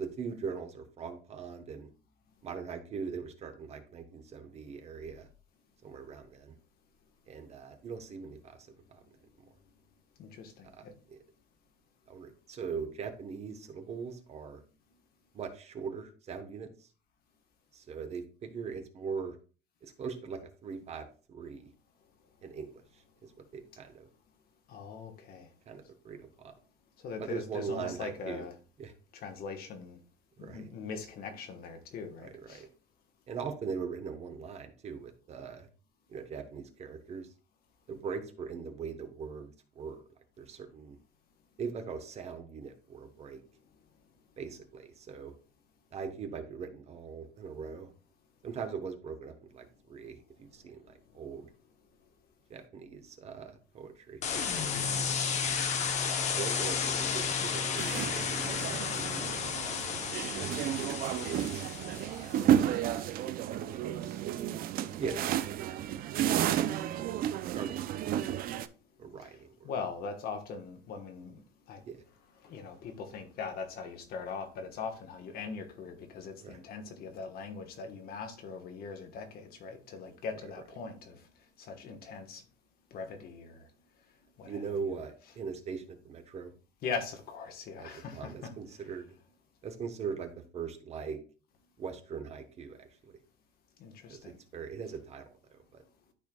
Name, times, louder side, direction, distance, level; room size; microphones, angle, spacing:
voice 1, 0.0-1.9 2.4-5.3 5.8-6.6 7.3-8.6 8.9-9.0 10.7-10.8 11.1-11.2 12.1-14.6 15.3-16.9 17.7-19.4 19.8-21.7 22.4-24.1 25.7-26.5 27.2-28.5 28.8-28.9 30.4-30.7 32.2-32.7 33.3-35.7 36.1-37.3 37.9-40.0 40.4-41.0 41.6-43.4 44.4-45.3 45.9-47.9 48.4-51.5 52.5-54.2 55.9-60.0 60.8-64.2 65.0-65.9 66.6-68.2 69.0-69.7 71.8-72.0 76.4-76.6 84.4-86.5 87.8-89.1 89.6-91.2 91.8-93.1 94.1-95.8, right 6 dB, 35° right, 1.0 m, -41 dB
voice 2, 10.2-10.9 24.7-25.5 27.0-28.5 29.1-30.0 30.4-32.6 54.7-55.1 69.6-71.4 71.7-71.8 72.4-81.2 81.6-82.4 82.9-83.7 84.4-84.6 86.8-88.5 93.8-94.4, left 5 dB, 60° left, 1.3 m, -41 dB
sound 1, 54.2-62.4, left 6 dB, 40° left, 0.9 m, -32 dB
sound 2, 57.8-68.7, right 11 dB, 55° right, 0.5 m, -32 dB
12.0 x 4.5 x 2.3 m
cardioid pair, 165°, 18 cm